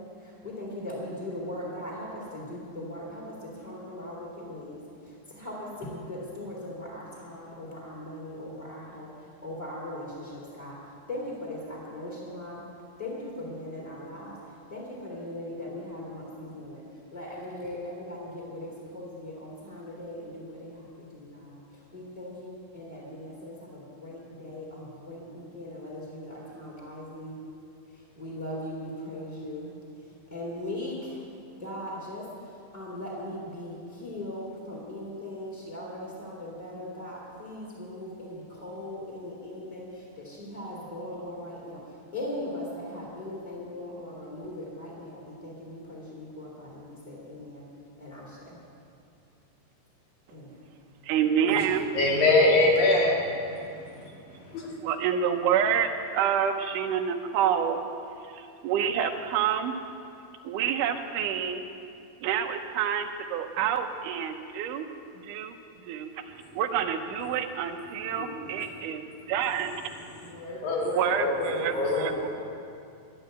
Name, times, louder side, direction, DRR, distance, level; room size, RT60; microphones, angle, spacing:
voice 1, 0.2-10.8 11.1-12.6 13.0-16.8 17.1-21.6 21.9-27.4 27.9-29.7 30.3-31.3 31.6-41.8 42.1-47.6 48.0-48.6 50.3-50.6 70.2-71.1 71.4-72.3, left 1 dB, 10° left, -5 dB, 2.6 m, -39 dB
voice 2, 51.0-51.9 53.5-53.8 54.8-57.8 58.2-59.7 60.4-61.6 62.2-64.9 65.2-65.5 65.8-66.2 66.5-69.8 70.8-72.3, right 8 dB, 75° right, 5 dB, 2.3 m, -28 dB
voice 3, 52.0-53.2 54.5-54.6 68.2-68.3 70.6-70.8 71.1-71.4 71.7-71.9, left 2 dB, 85° left, -4 dB, 4.4 m, -21 dB
12.5 x 11.5 x 7.9 m, 2.6 s
omnidirectional pair, 3.9 m